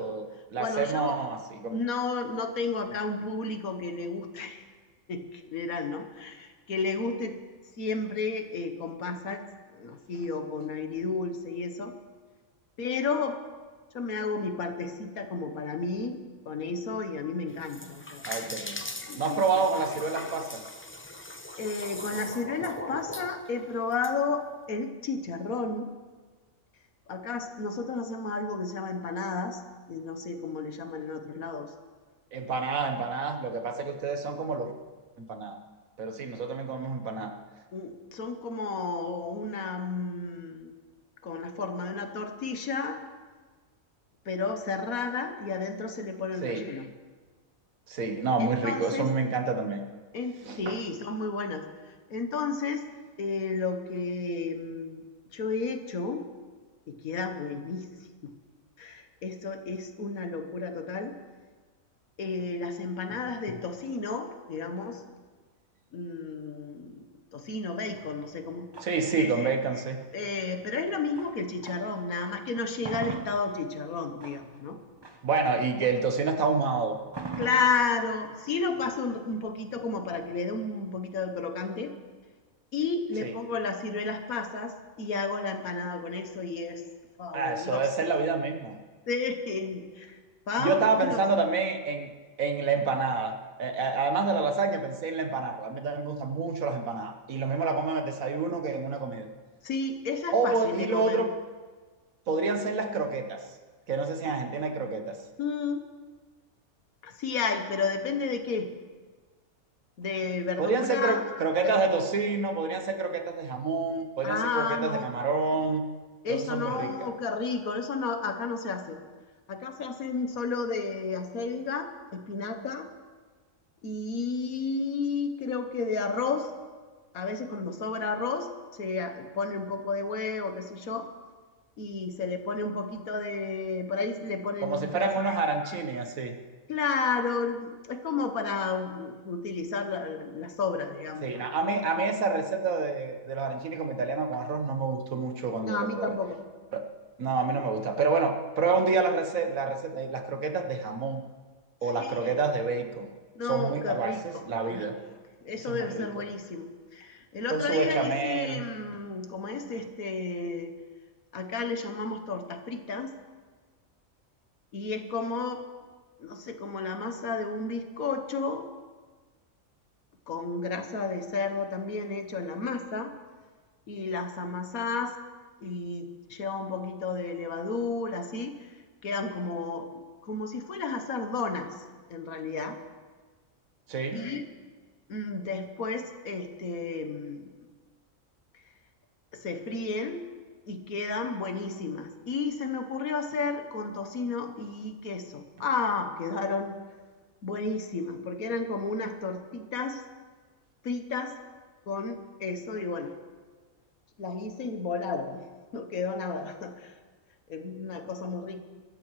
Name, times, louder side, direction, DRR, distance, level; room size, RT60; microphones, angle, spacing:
voice 1, 0.0-1.8 18.2-18.8 19.2-20.6 32.3-34.7 35.2-35.6 36.0-37.3 46.4-46.6 47.9-49.8 50.4-50.7 68.8-70.0 75.2-76.9 83.2-83.3 87.3-88.7 90.6-92.1 92.4-93.3 93.6-99.3 100.3-101.3 102.3-103.4 103.9-105.2 110.6-115.9 116.3-117.1 134.6-136.4 141.2-146.1 146.7-146.8 147.2-151.2 151.8-153.1 153.5-155.0 155.6-156.3 157.5-158.7 183.9-184.3, right 4 dB, 70° right, 6 dB, 1.5 m, -28 dB
voice 2, 0.6-1.1 1.7-4.6 5.1-7.3 7.8-11.9 12.8-13.4 13.9-18.2 19.1-19.4 19.7-19.8 21.6-25.9 27.1-31.7 37.7-40.7 41.2-43.1 44.2-46.9 48.4-49.1 50.1-51.7 52.1-52.9 53.2-55.0 55.3-56.3 56.9-57.9 58.2-58.3 58.8-61.2 62.2-65.1 65.9-67.1 67.3-68.7 69.1-69.5 70.1-74.8 77.4-81.9 82.7-86.8 87.2-87.9 89.1-90.2 90.5-91.2 99.6-101.2 105.4-105.9 107.0-108.8 110.0-111.2 111.6-111.8 114.2-115.1 116.2-119.0 119.5-122.9 123.8-126.5 127.1-128.5 128.8-131.1 131.8-135.8 136.7-141.4 145.6-146.4 151.9-152.4 153.3-155.0 155.4-160.8 161.3-163.1 164.7-165.7 166.2-168.7 170.3-173.2 173.9-175.2 175.6-178.7 179.0-181.8 182.1-182.8 184.1-184.5 185.1-187.5 189.3-190.3 190.7-196.9 197.4-200.0 200.8-201.4 201.9-203.2 204.2-205.5 205.7-206.9 207.5-208.6, left 4 dB, 80° left, 7 dB, 1.5 m, -32 dB
sound 1, 17.5-24.1, left 2 dB, 15° left, 0.5 m, -40 dB
sound 2, 67.9-72.1 72.5-80.4, right 4 dB, 20° right, 0.8 m, -43 dB
23.5 x 13.5 x 3.2 m, 1.4 s
omnidirectional pair, 1.5 m